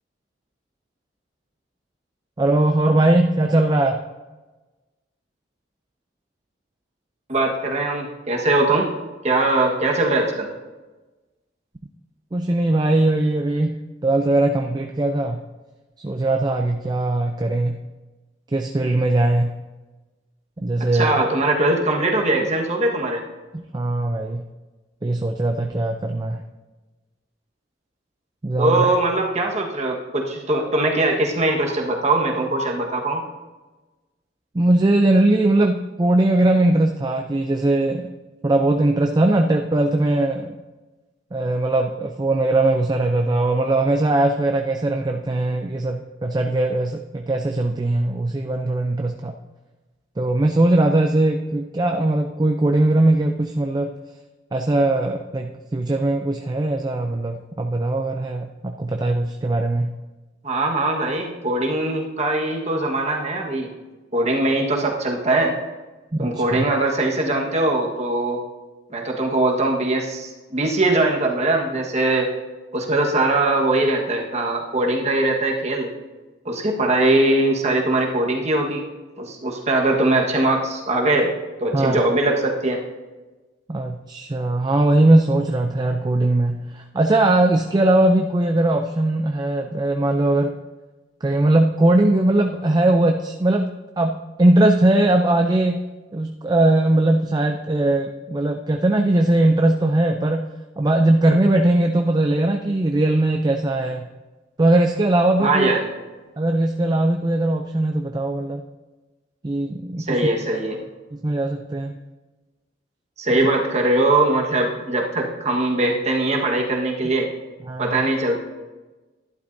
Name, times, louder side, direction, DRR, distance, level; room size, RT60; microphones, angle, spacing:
voice 1, 2.4-4.0 12.3-15.4 16.0-17.8 18.5-19.6 20.6-21.2 23.5-24.5 25.0-26.4 28.4-28.9 34.5-38.1 38.4-40.6 41.3-49.4 50.2-53.9 54.5-60.0 66.1-66.6 81.7-82.0 83.7-90.6 91.2-95.8 96.1-100.5 100.8-104.1 104.6-105.7 106.4-108.6 109.4-110.2 111.2-111.9 117.7-118.1, right 2 dB, 20° right, 4 dB, 0.4 m, -20 dB
voice 2, 7.3-8.9 9.2-10.5 20.8-23.2 28.6-33.2 60.4-63.7 64.1-65.5 66.2-68.4 68.9-72.3 72.7-75.9 76.4-78.8 79.2-81.3 81.6-82.8 105.4-105.8 110.1-110.8 113.2-117.3 117.8-118.4, right 2 dB, 35° right, 1 dB, 1.4 m, -21 dB
11.5 x 11.5 x 2.7 m, 1.2 s
head